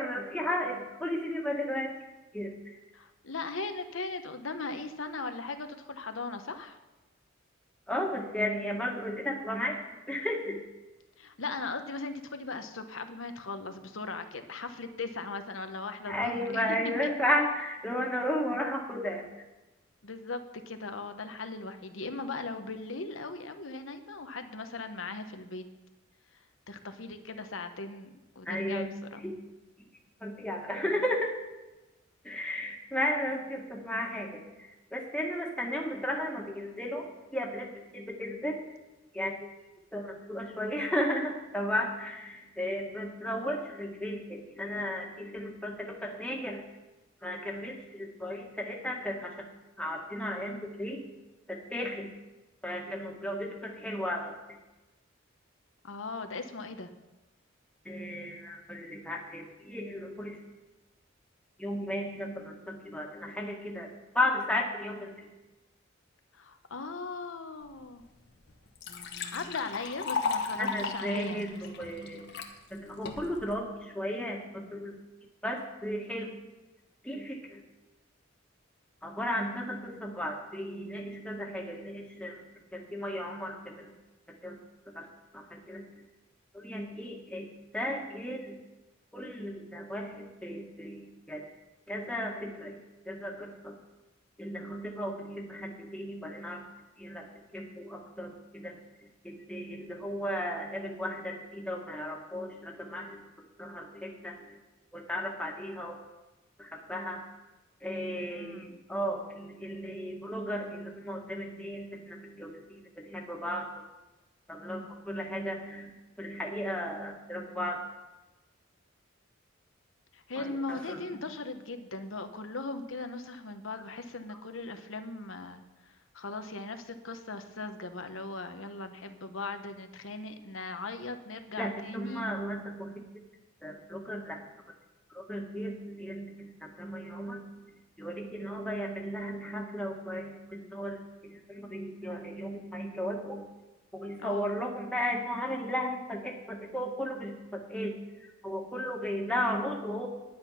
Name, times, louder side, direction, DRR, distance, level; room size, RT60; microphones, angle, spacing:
voice 1, 0.0-1.9 2.3-2.8 7.9-9.8 10.1-10.7 16.1-19.3 28.5-29.3 30.2-31.4 32.2-38.6 39.1-39.5 39.9-46.7 47.2-49.5 49.8-51.1 51.5-52.1 52.6-54.6 57.9-60.4 61.6-65.3 70.6-72.4 72.7-75.0 75.4-76.3 77.0-77.6 79.0-82.5 82.7-84.0 84.4-84.6 84.9-85.1 85.3-86.0 86.5-88.6 89.1-91.5 91.9-93.8 94.4-96.6 97.0-97.3 97.5-98.8 99.2-103.3 103.6-104.6 104.9-106.0 106.6-107.2 107.8-113.8 114.5-117.8 120.4-121.0 131.6-133.1 133.6-134.4 135.1-137.6 138.0-143.5 143.9-148.0 148.4-150.1, left 1 dB, 5° left, -1 dB, 1.8 m, -35 dB
voice 2, 2.9-6.8 11.2-16.6 17.0-17.1 20.0-25.6 26.7-29.2 55.8-56.9 66.3-68.0 69.3-71.6 108.2-108.8 120.1-132.3 144.2-144.5, left 3 dB, 80° left, 8 dB, 1.1 m, -39 dB
Liquid, 68.0-68.1 68.5-72.5 73.1-73.5, left 5 dB, 60° left, 1.4 m, -35 dB
10.5 x 9.8 x 5.8 m, 1.1 s
head